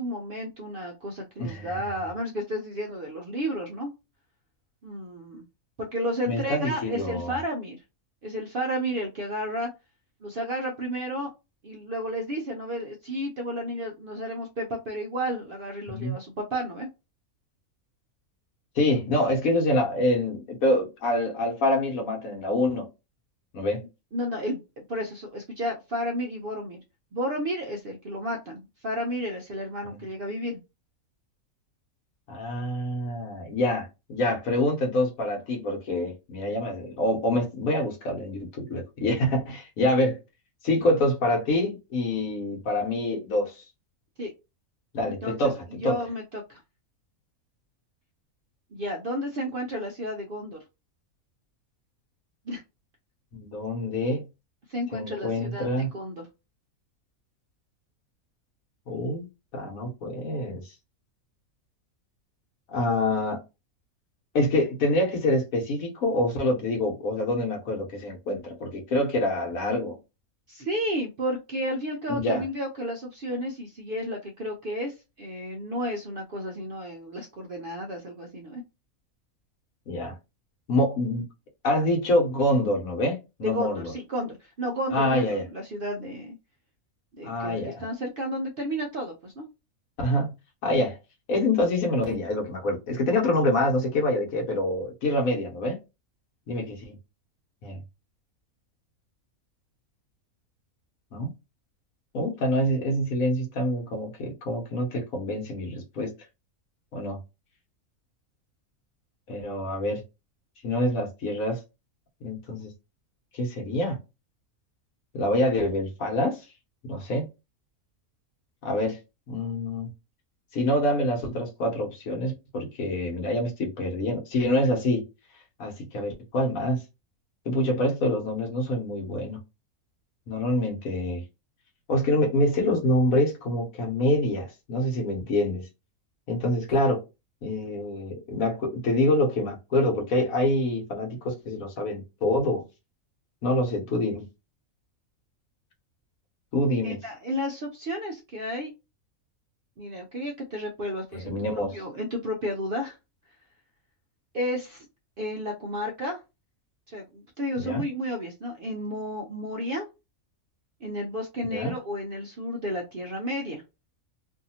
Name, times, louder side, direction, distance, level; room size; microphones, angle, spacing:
voice 1, 0.0-3.9 4.8-5.4 5.8-7.8 8.2-9.7 10.2-11.3 11.6-16.9 18.9-19.1 24.1-26.8 27.1-30.6 44.2-44.3 45.2-46.6 48.7-50.6 52.5-52.6 54.7-56.2 70.5-78.6 83.4-86.4 87.2-89.5 146.8-148.7 149.8-153.0 154.3-154.9 155.2-156.2 156.9-159.9 160.8-163.6, equal, 60° right, 0.6 m, -32 dB
voice 2, 1.4-1.7 6.3-7.3 15.9-16.1 18.7-22.9 23.5-23.8 29.8-30.0 32.3-40.2 40.6-43.6 44.9-45.9 53.3-54.2 54.9-55.9 58.9-59.3 59.5-60.6 62.7-63.4 64.3-70.0 72.1-72.4 79.9-80.1 80.7-81.2 81.6-83.9 84.9-85.5 87.2-87.8 90.0-90.3 90.6-91.0 91.3-95.8 96.5-97.0 97.6-97.8 101.1-101.3 102.1-106.1 106.9-107.2 109.3-110.0 110.6-111.6 112.2-112.7 113.3-114.0 115.1-116.4 116.9-117.3 118.6-119.0 119.3-119.9 120.5-125.0 125.6-126.8 127.5-129.4 130.3-131.2 131.9-135.7 136.3-137.0 137.4-142.6 143.4-144.3 146.5-147.0 151.1-151.7 157.6-157.8 161.4-161.7, left 1 dB, 75° left, 1.3 m, -26 dB
2.7 x 2.5 x 2.7 m
omnidirectional pair, 1.5 m